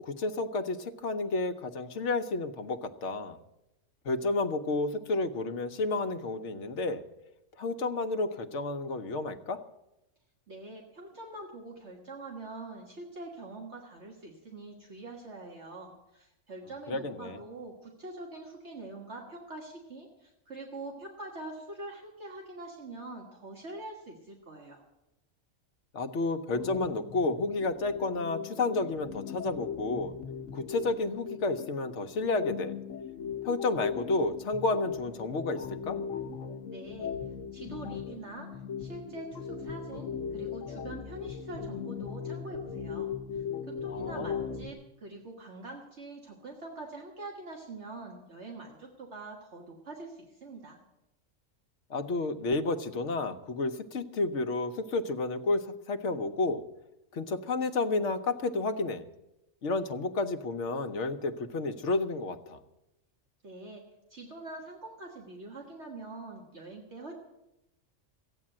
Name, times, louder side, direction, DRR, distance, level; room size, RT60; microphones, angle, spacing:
voice 1, 0.0-3.4 4.0-7.0 7.6-9.6 16.9-17.4 25.9-30.1 30.5-32.8 33.4-36.0 43.9-44.4 51.9-56.6 57.1-59.1 59.6-62.6, left 3 dB, 65° left, 7 dB, 1.2 m, -31 dB
voice 2, 10.5-24.8 36.7-37.1 37.5-50.8 63.4-67.1, right 2 dB, 60° right, 0 dB, 1.9 m, -44 dB
sound 1, 26.5-44.7, left 7 dB, 85° left, 1.2 m, -38 dB
15.5 x 8.5 x 8.9 m, 0.91 s
omnidirectional pair, 1.3 m